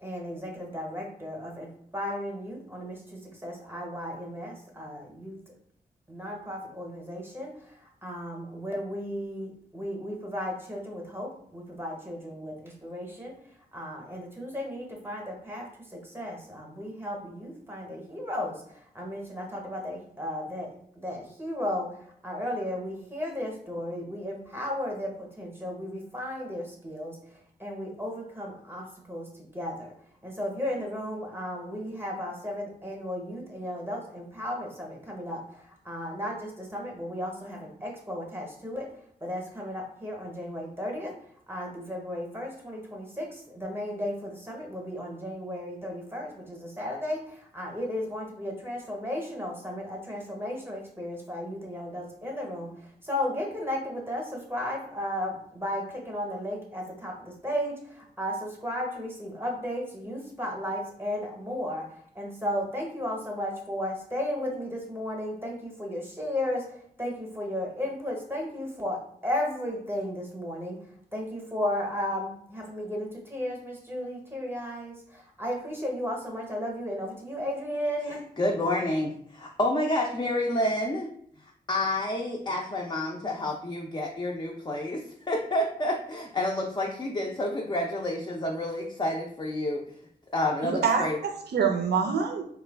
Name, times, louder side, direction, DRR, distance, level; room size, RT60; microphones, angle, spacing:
voice 1, 0.0-5.4 6.1-13.4 13.7-29.9 30.2-41.2 41.5-70.8 71.1-78.2, left 1 dB, 15° right, -1 dB, 0.7 m, -35 dB
voice 2, 78.4-81.1 81.7-89.9 90.3-91.2, left 1 dB, 25° left, -1 dB, 0.4 m, -29 dB
voice 3, 90.6-92.4, right 6 dB, 70° right, 4 dB, 0.5 m, -26 dB
3.2 x 2.2 x 3.3 m, 0.67 s
wide cardioid pair, 110°, 17 cm